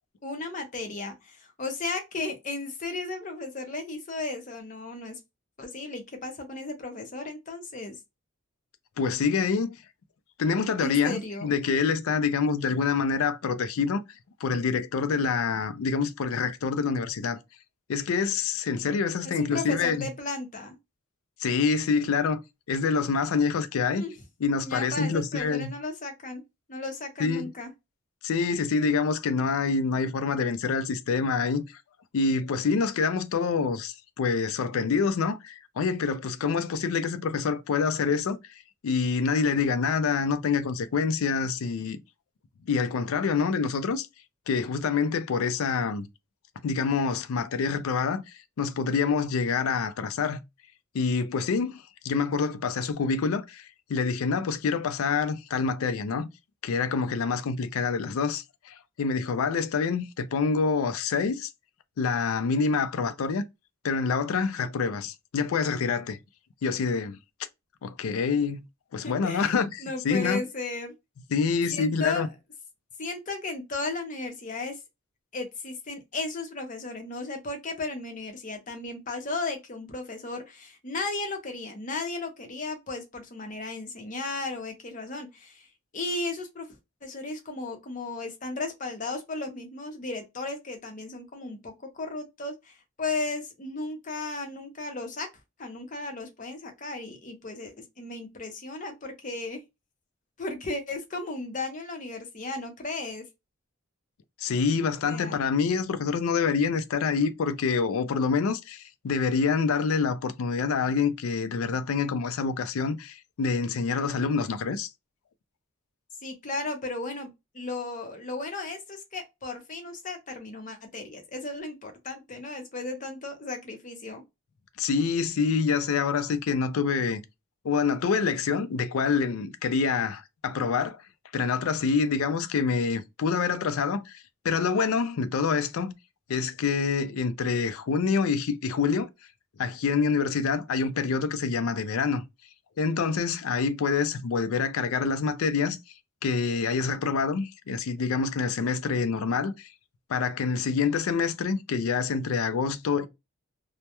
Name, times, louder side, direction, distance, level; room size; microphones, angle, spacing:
voice 1, 0.2-5.2 5.6-7.9 10.8-11.6 19.2-20.8 23.9-24.1 24.6-26.4 26.7-27.7 69.0-70.9 71.7-72.3 73.0-74.8 75.3-85.7 85.9-86.7 87.0-95.3 95.6-99.6 100.4-103.2 105.1-105.4 116.2-124.2, left 3 dB, 35° left, 0.6 m, -35 dB
voice 2, 9.0-9.8 10.4-14.0 14.4-17.4 17.9-20.1 21.4-22.4 22.7-24.0 24.4-25.7 27.2-27.5 28.2-31.6 32.1-38.4 38.8-42.0 42.7-44.1 44.5-46.1 46.6-48.2 48.6-50.4 50.9-56.3 56.6-61.5 62.0-63.4 63.8-66.2 66.6-67.2 67.8-68.7 68.9-70.4 71.3-72.3 104.4-114.9 124.8-127.2 127.6-131.0 131.3-135.9 136.3-139.1 139.6-142.2 142.8-145.8 146.2-149.7 150.1-153.1, left 5 dB, 75° left, 0.4 m, -26 dB
2.2 x 2.0 x 2.8 m
head